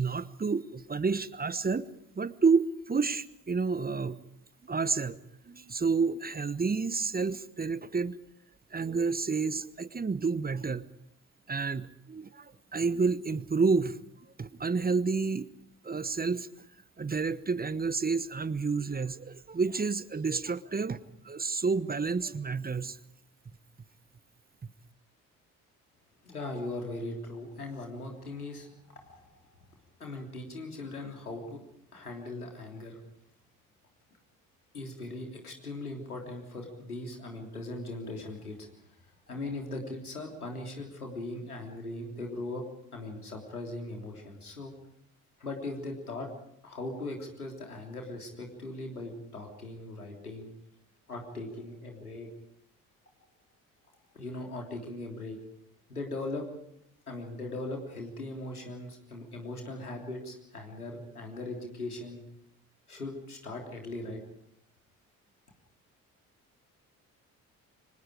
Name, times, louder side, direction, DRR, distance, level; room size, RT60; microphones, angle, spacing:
voice 1, 0.0-1.9 2.1-4.2 4.6-5.2 5.5-8.2 8.7-10.9 11.5-14.0 14.4-15.5 15.8-16.5 17.0-21.0 21.2-23.0, right 4 dB, 20° right, 16 dB, 1.2 m, -29 dB
voice 2, 26.2-29.3 29.5-29.6 30.0-31.6 31.9-33.0 34.7-38.7 39.0-42.6 42.9-44.7 45.4-46.3 46.6-50.5 51.1-52.3 54.1-55.4 55.9-56.5 57.1-62.2 62.9-64.2, left 2 dB, 90° left, 1 dB, 3.5 m, -39 dB
29.0 x 25.5 x 5.0 m, 0.72 s
figure-of-eight pair, 50°, 43 cm